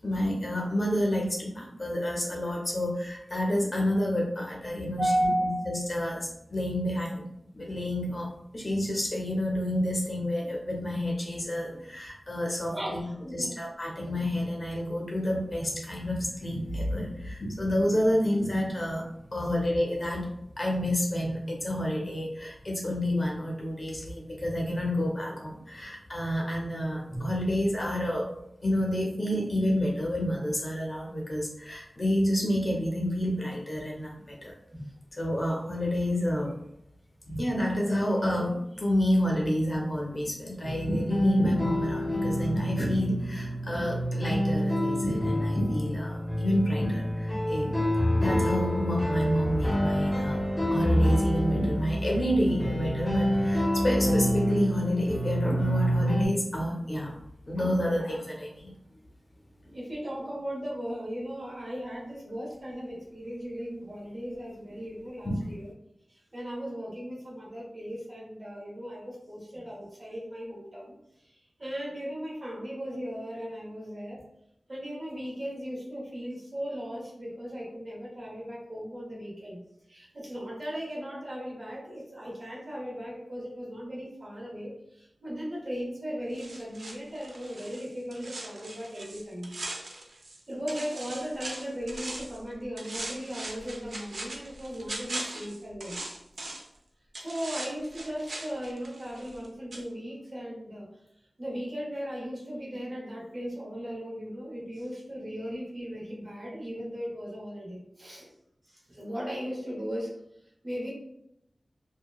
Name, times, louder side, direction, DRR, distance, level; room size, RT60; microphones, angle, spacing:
voice 1, 0.0-7.3 7.5-8.3 8.5-20.3 20.6-28.3 28.6-34.5 35.2-36.5 37.3-47.8 48.2-57.1 57.4-58.7 59.6-59.7 65.2-65.5, equal, 45° left, -2 dB, 0.6 m, -29 dB
voice 2, 5.0-5.8 12.7-13.6 34.7-34.9 59.7-65.7 66.1-74.2 74.7-79.6 79.9-89.5 90.5-96.0 97.2-100.9 101.4-108.3 108.7-110.1 110.4-110.9, equal, 40° right, -5 dB, 1.0 m, -36 dB
sound 1, 40.6-56.3, equal, 10° left, 0.7 m, -27 dB
sound 2, 86.3-90.4 90.7-92.4 92.8-96.8 97.1-99.5 99.7-99.8, right 2 dB, 85° right, 0.4 m, -40 dB
2.8 x 2.1 x 2.3 m, 0.78 s
wide cardioid pair, 60°, 0 cm